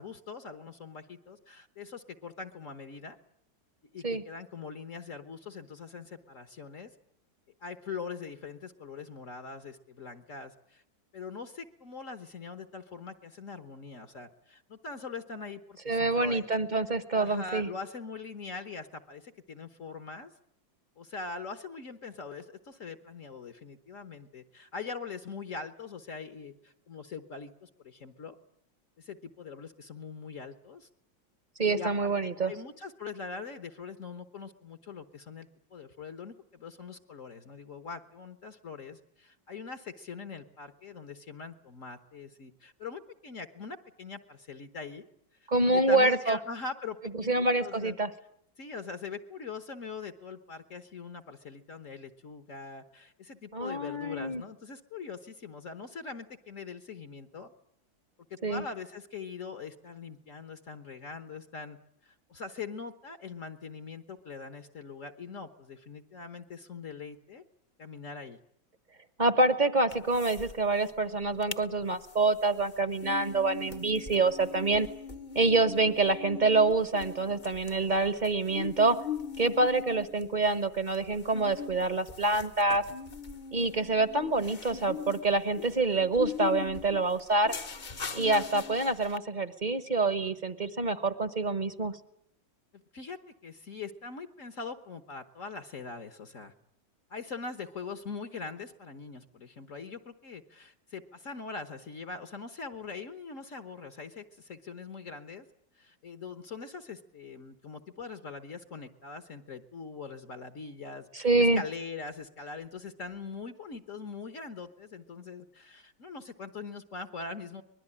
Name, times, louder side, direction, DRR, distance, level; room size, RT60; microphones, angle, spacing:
voice 1, 0.0-3.2 3.9-6.9 7.6-10.8 11.1-16.4 17.1-20.3 21.0-28.4 29.0-30.9 31.6-45.1 45.4-48.0 48.6-57.5 58.3-61.8 62.0-67.4 67.8-68.4 92.7-96.5 97.1-105.5 105.8-117.6, left 4 dB, 45° left, 10 dB, 1.4 m, -42 dB
voice 2, 15.9-17.7 31.6-32.5 45.5-46.4 47.3-48.1 53.5-54.4 58.4-58.6 69.2-74.9 75.3-79.0 79.4-82.8 83.5-87.5 88.1-92.0 111.1-111.6, right 3 dB, 30° right, 12 dB, 1.1 m, -26 dB
sound 1, 69.9-70.5 70.8-70.9 71.2-71.6 72.0-89.2, left 6 dB, 30° left, 1.0 m, -41 dB
24.5 x 21.0 x 10.0 m, 0.72 s
omnidirectional pair, 2.0 m